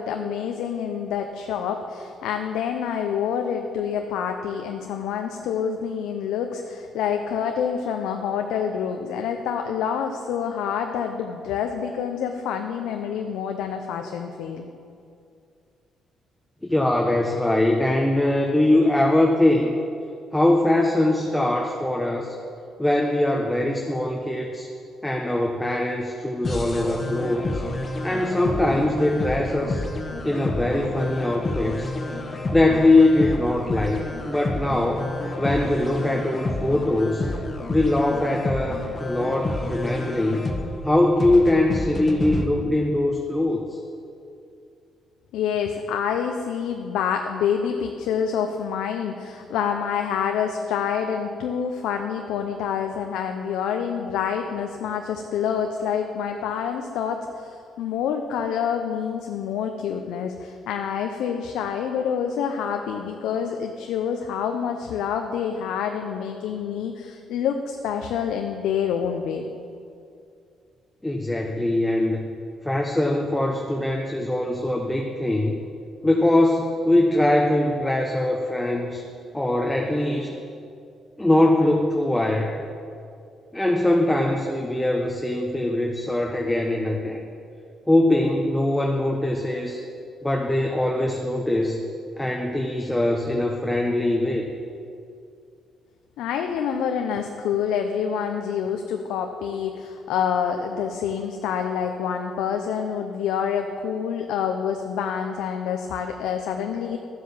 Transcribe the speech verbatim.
amazing in that shop, and then I wore it to a party and someone stole me in looks like curtain from a hotel rooms, and I thought laughed so hard that the dress becomes a funny memory more than a fashion fail. Yeah, that's right. And uh, do you ever think how fashion starts for us when we are very small kids and our parents choose all our clothes, and sometimes they dress us in a very funny outfits that we did not like. But now, when we look at old photos, we laugh at a lot remembering how cute and silly we looked in those clothes. Yes, I see ba- baby pictures of mine where my hair is tied in two funny ponytails and I'm wearing bright mismatched clothes like my parents thought more color means more cuteness, and I feel shy but also happy because it shows how much love they had in making me look special in their own way. Exactly, and fashion for students is also a big thing because we try to impress our friends or at least not look too wild. And sometimes we wear the same favorite shirt again and again, hoping no one notices, but they always notice and tease us in a friendly way. I remember in a school, everyone used to copy uh, the same style. Like one person would wear a cool uh, wristbands, and uh, sud- uh, suddenly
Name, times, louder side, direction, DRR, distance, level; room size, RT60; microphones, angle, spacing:
voice 1, 0.0-14.7 45.3-69.5 96.2-107.0, left 7 dB, 80° left, 4 dB, 0.7 m, -27 dB
voice 2, 16.6-19.7 20.3-22.4 22.8-24.7 25.0-27.6 28.0-29.8 30.2-31.9 32.5-34.0 34.3-35.1 35.4-37.3 37.7-40.5 40.8-43.8 71.0-72.3 72.6-75.6 76.0-79.1 79.3-80.4 81.2-82.6 83.5-87.2 87.9-89.8 90.2-91.8 92.2-94.5, left 1 dB, 10° left, 1 dB, 1.2 m, -22 dB
sound 1, 26.4-42.5, left 2 dB, 35° left, 1.6 m, -30 dB
12.5 x 7.6 x 7.3 m, 2.4 s
supercardioid pair, 65°, 0 cm